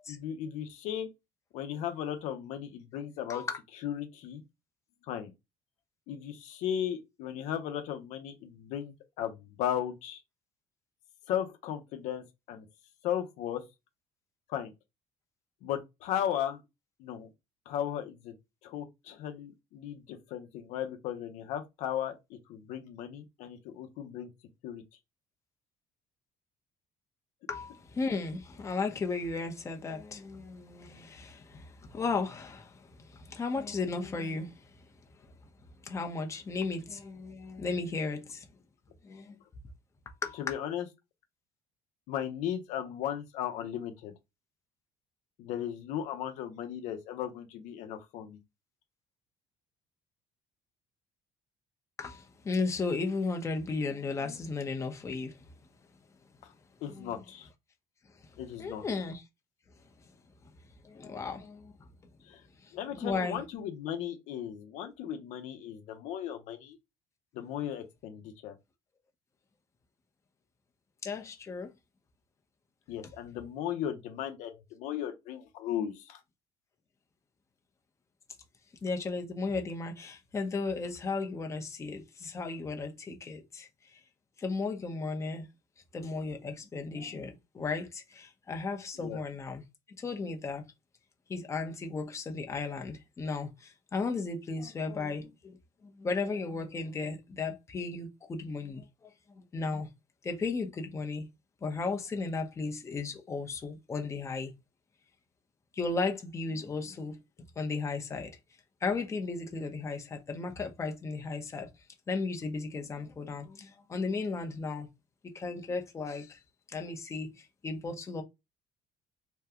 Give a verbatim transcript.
If you if you say when you have a lot of money it brings about security, fine. If you say when you have a lot of money it brings about self confidence and self worth, fine. But power, no. Power is a totally different thing. Why? Because when you have power, it will bring money and it will also bring security. Hmm. I like the way you answered that. Wow. How much is enough for you? How much? Name it. Let me hear it. To be honest, my needs and wants are unlimited. There is no amount of money that is ever going to be enough for me. Mm, so even hundred billion dollars is not enough for you. It's not. It is not. Hmm. Wow. Let me tell you, Why? one thing with money is one thing with money is the more your money, the more your expenditure. That's true. Yes, and the more your demand and the more your dream grows. Yeah, actually, the more you demand, and though it's how you want to see it, it's how you want to take it. The more your money, the more your expenditure, right? I have Yeah. someone now. He told me that his auntie works on the island. Now, island is a place whereby whenever you're working there, they're paying you good money. Now, they're paying you good money, but housing in that place is also on the high. Your light bill is also on the high side. Everything basically on the high side. The market price on the high side. Let me use a basic example now. On the mainland now, you can get like let me see a bottle of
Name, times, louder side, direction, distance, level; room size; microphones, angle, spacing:
voice 1, 0.1-1.1 1.5-3.4 3.8-4.4 5.1-5.3 6.1-10.2 11.3-12.6 13.0-13.6 14.5-14.7 15.6-16.6 17.0-17.3 17.7-18.3 18.6-24.3 24.6-24.8 40.4-40.8 42.1-44.1 45.4-48.4 56.8-57.5 58.4-58.8 62.3-62.4 62.7-66.8 67.3-68.5 72.9-76.2 89.0-89.2, left 10 dB, 80° left, 0.7 m, -36 dB
voice 2, 27.5-34.6 35.8-38.4 39.0-39.3 40.2-40.4 52.0-55.3 56.9-57.1 58.6-59.2 60.8-61.7 62.6-62.7 63.0-63.4 71.0-71.7 78.8-83.7 84.4-85.5 85.9-89.6 90.0-90.6 91.3-95.6 95.8-99.9 100.2-101.3 101.6-104.5 105.7-107.2 107.6-108.3 108.8-111.7 112.1-114.9 115.2-116.4 116.7-118.2, left 4 dB, 25° left, 0.7 m, -35 dB
2.8 x 2.2 x 3.5 m
cardioid pair, 115°, 12 cm